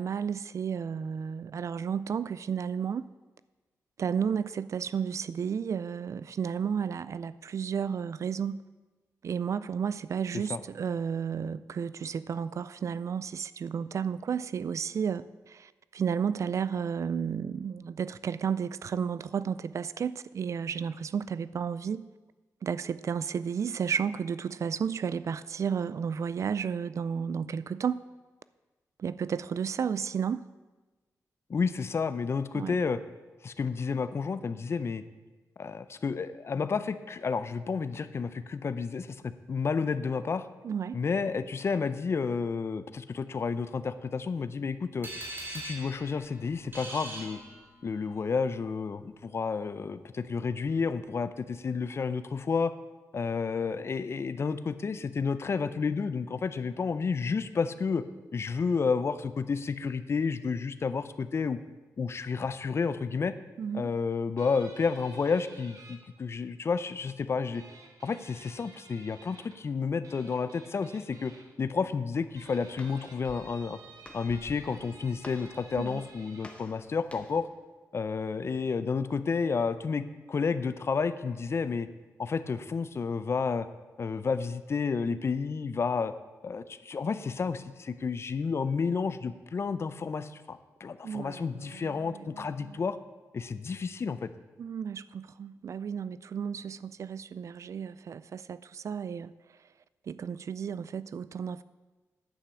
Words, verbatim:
Mal, c'est, heu, alors j'entends que finalement, ta non-acceptation du C D I, heu, finalement, elle a elle a plusieurs, heu, raisons et moi, pour moi, c'est pas C'est ça. juste, heu, que tu sais pas encore finalement si c'est du long terme ou quoi, c'est aussi, heu, finalement, tu as l'air, hem, d'être quelqu'un d'extrêmement droit dans tes baskets et heu, j'ai l'impression que tu avais pas envie d'accepter un C D I, sachant que de toute façon, tu allais partir, heu, en voyage, heu, dans dans quelque temps. Il y a peut-être de ça aussi, non? Oui, c'est ça, mais d'un autre Ouais. côté, heu, c'est ce que me disait ma conjointe. Elle me disait: «Mais» heu, parce qu'elle elle m'a pas fait cu alors je vais pas envie de dire qu'elle m'a fait culpabiliser, ça serait malhonnête de ma part, Ouais. mais et tu sais, elle m'a dit, heu, peut-être que toi tu auras une autre interprétation, elle m'a dit: «Mais écoute, heu, si tu dois choisir le C D I, c'est pas grave, le le le voyage, heu, on pourra, heu, peut-être le réduire, on pourra peut-être essayer de le faire une autre fois». Heu et et d'un autre côté, c'était notre rêve à tous les deux. Donc en fait, j'avais pas envie juste parce que je veux avoir ce côté sécurité, je veux juste avoir ce côté où où je suis «rassuré» entre guillemets, Mmh. heu, bah, heu, perdre un voyage qui qui qui que j'ai tu vois? Je je sais pas, j'ai en fait, c'est c'est simple, c'est il y a plein de trucs qui me mettent dans la tête ça aussi, c'est que les profs, ils me disaient qu'il fallait absolument trouver un un un un métier quand on finissait notre alternance Ouais. ou notre master, peu importe. Heu et heu, d'un autre côté, il y a tous mes collègues de travail qui me disaient: «Mais en fait, fonce, heu, va, heu, va visiter, heu, les pays, va, heu, tu tu» en fait, c'est ça aussi, c'est que j'ai eu un mélange de plein d'informations, enfin, plein d'informations Ouais, ouais, différentes, ouais. contradictoires et c'est difficile, en fait. Mmh, bah, je comprends. Bah, oui, non, mais tout le monde se sentirait submergé, heu, fa face à tout ça et heu et comme tu dis, en fait, autant d'informations.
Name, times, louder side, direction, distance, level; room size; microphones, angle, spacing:
voice 1, 0.0-3.1 4.0-8.6 9.2-22.1 22.6-28.0 29.0-30.4 32.5-32.8 40.6-41.0 63.6-63.9 75.8-76.0 91.0-92.8 94.6-99.3 100.1-101.6, right 7 dB, 55° right, 0.3 m, -32 dB
voice 2, 31.5-33.0 33.4-35.0 35.6-40.4 40.9-45.1 45.5-47.4 47.8-52.7 53.1-58.0 58.3-61.6 62.0-63.3 63.7-67.6 68.0-71.3 71.6-73.8 74.1-77.5 77.9-81.9 82.2-83.7 84.0-86.1 86.4-93.0 93.3-94.3, left 5 dB, 45° left, 0.5 m, -31 dB
sound 1, 45.0-48.0, right 1 dB, 40° right, 4.2 m, -41 dB
sound 2, 64.4-66.0 67.5-69.6 70.0-71.4 72.2-76.5, right 3 dB, 80° right, 1.6 m, -53 dB
Walk footsteps, 72.1-77.5, left 2 dB, 20° left, 1.2 m, -52 dB
10.0 x 5.8 x 7.6 m
wide cardioid pair, 110°, 6 cm